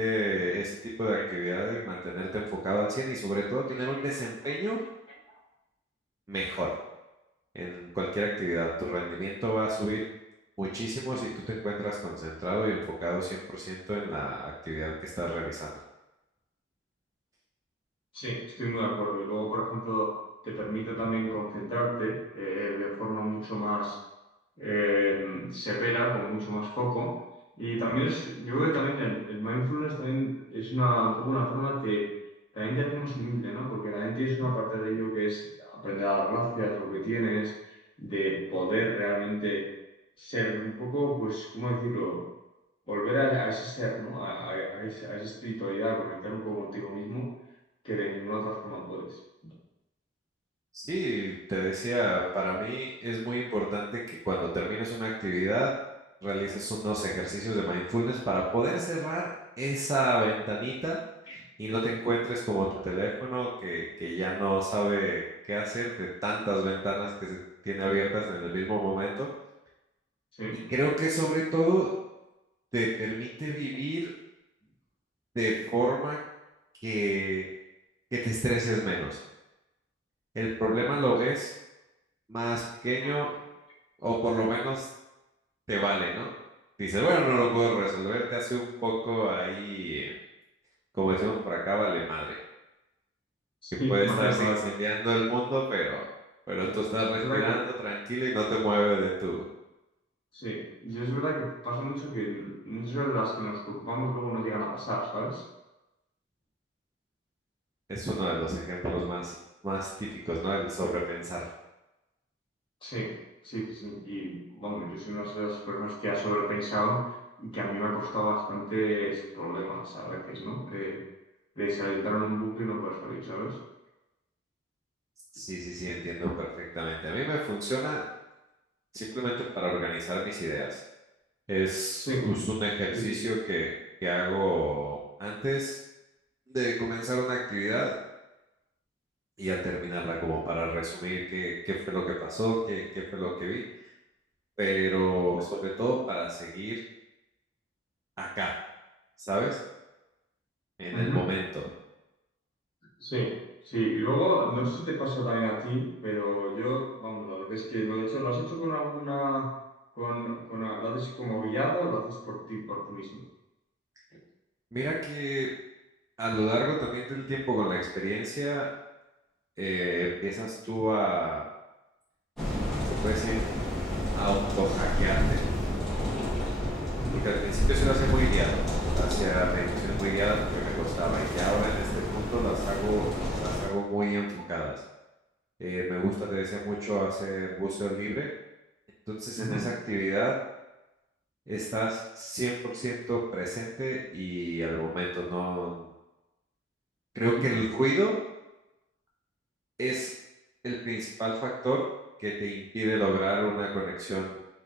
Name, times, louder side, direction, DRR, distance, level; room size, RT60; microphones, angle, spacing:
voice 1, 0.0-4.8 6.3-6.7 7.5-10.0 10.6-15.7 50.7-55.7 56.2-59.3 59.6-61.0 61.3-65.2 65.5-67.4 67.6-69.3 70.5-71.9 72.7-74.1 75.4-76.2 76.8-77.5 78.1-79.2 80.3-81.5 82.3-83.3 84.0-84.9 85.7-86.3 86.8-90.2 90.9-92.4 93.9-96.0 96.5-99.4 107.9-109.3 109.6-111.5 125.3-128.0 128.9-130.8 131.5-133.7 134.0-135.8 136.5-138.0 139.4-143.6 144.6-146.7 148.2-148.6 149.3-149.6 150.8-151.7 164.7-165.5 166.2-168.7 169.6-171.4 172.8-173.3 174.1-175.4 177.2-178.6 178.9-181.9 182.1-183.1 183.3-184.7 185.6-188.3 189.1-190.4 191.5-195.9 197.1-198.2 199.8-200.1 200.6-201.8 202.2-204.4, right 1 dB, 20° right, -4 dB, 0.4 m, -30 dB
voice 2, 18.1-20.1 20.4-24.0 24.6-27.2 27.6-32.1 32.5-39.6 40.2-42.2 42.9-47.3 47.8-49.1 70.4-70.7 81.2-81.3 93.6-94.5 96.6-96.8 97.2-97.6 100.3-105.4 112.8-113.2 113.4-117.1 117.4-121.0 121.6-123.5 132.1-132.3 132.9-133.1 150.9-151.3 153.0-153.4 153.6-159.5 159.9-163.2 176.9-177.3 179.7-179.9 189.4-189.7 197.2-197.5, right 1 dB, 30° left, -6 dB, 1.1 m, -31 dB
sound 1, 172.4-183.7, equal, ahead, 0.8 m, -29 dB
4.5 x 2.5 x 2.8 m, 0.95 s
head